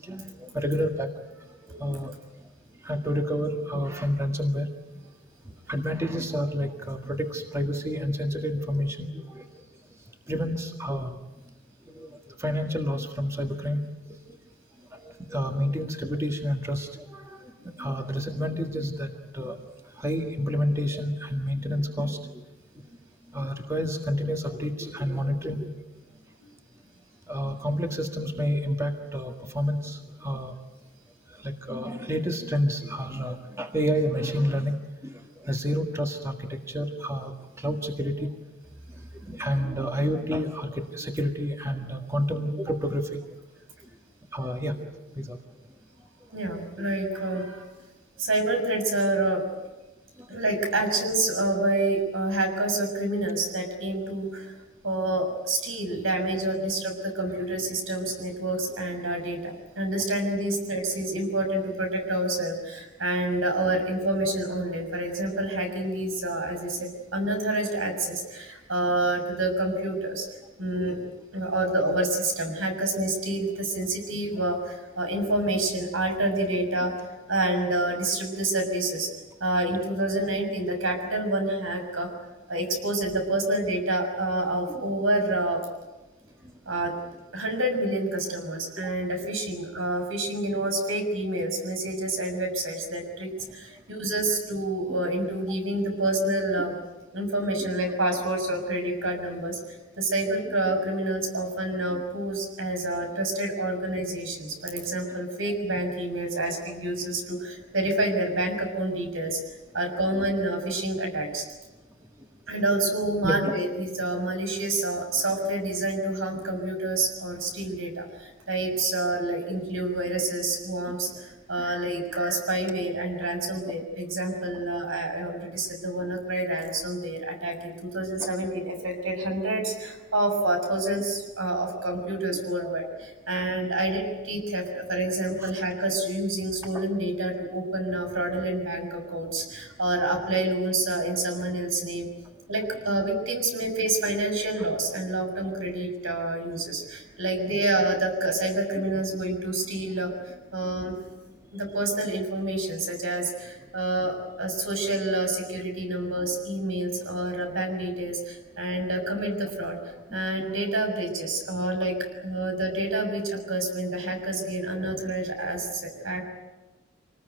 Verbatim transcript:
A regular pack uh, had to recover uh, from ransomware. Advantages are like uh, protects privacy and sensitive information, prevents uh, financial loss from cybercrime, uh, maintains reputation and trust. Uh, the disadvantage is that uh, high implementation and maintenance cost uh, requires continuous updates and monitoring. Uh, complex systems may impact uh, performance. Uh, like uh, latest trends are uh, A I and machine learning, a zero trust architecture, uh, cloud security, and uh, IoT archi- security and uh, quantum cryptography. Uh, yeah, these are. Yeah, like uh, cyber threats are uh, like actions uh, by uh, hackers or criminals that aim to uh, steal, damage, or disrupt the computer systems, networks, and uh, data. Understanding these threats is important to protect ourselves and our information online. For example, hacking is, uh, as I said, unauthorized access uh, to the computers. mm, or the our system. Hackers may steal the sensitive uh, uh, information, alter the data, and uh, disrupt the services. Uh, in two thousand nineteen, the Capital One hack uh, exposed the personal data uh, of over uh, uh, one hundred million customers. And uh, phishing uh, phishing involves fake emails, messages, and websites that tricks users to uh, into giving the personal uh, information like passwords or credit card numbers. The cyber uh, criminals often uh, pose as uh, trusted organizations. For example, fake bank emails asking users to verify their bank account details are common uh, phishing attacks. And also, Yeah, malware is a malicious uh, software designed to harm computers or steal data. Types uh, like include viruses, worms, uh, like uh, spyware and ransomware. Example, uh, I I already said the WannaCry ransomware attack in two thousand seventeen affected hundreds of uh, thousands uh, of computers worldwide. And identity theft, for example, hackers using stolen data to open uh, fraudulent bank accounts or apply loans uh, in someone else's name. Like uh, victims may face financial loss and long-term credit uh, uses. Like they are the c- cyber criminals going to steal uh, um, the personal information such as uh, uh, social uh, security numbers, emails, or uh, bank details, and uh, commit the fraud. And data breaches, uh, like uh, the data breach occurs when the hackers gain unauthorized access,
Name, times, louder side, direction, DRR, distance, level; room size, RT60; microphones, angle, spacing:
voice 1, 0.1-1.1 1.7-2.1 2.9-4.7 5.7-9.4 10.3-11.2 12.0-12.1 12.4-13.8 15.0-17.4 17.8-19.6 20.0-22.2 23.3-25.6 27.3-30.5 31.4-34.7 35.4-37.3 37.6-38.3 39.3-43.0 44.3-44.7 45.2-45.4 50.3-50.4 55.9-56.0 70.8-71.0 88.8-88.9 89.2-89.3 101.9-102.0 113.2-113.5 132.6-132.7 135.4-135.5 136.7-136.8 159.0-159.1 160.1-160.2, equal, 15° right, 4 dB, 1.8 m, -29 dB
voice 2, 46.3-47.7 48.2-49.4 50.3-54.5 54.8-70.3 70.6-71.0 71.3-76.9 77.3-79.1 79.4-82.1 82.5-85.6 86.7-86.9 87.3-96.7 97.1-109.4 109.7-111.4 112.5-142.1 142.5-150.9 151.5-159.8 160.1-166.2, right 2 dB, 80° right, 5 dB, 6.4 m, -28 dB
26.5 x 19.5 x 9.3 m, 1.1 s
head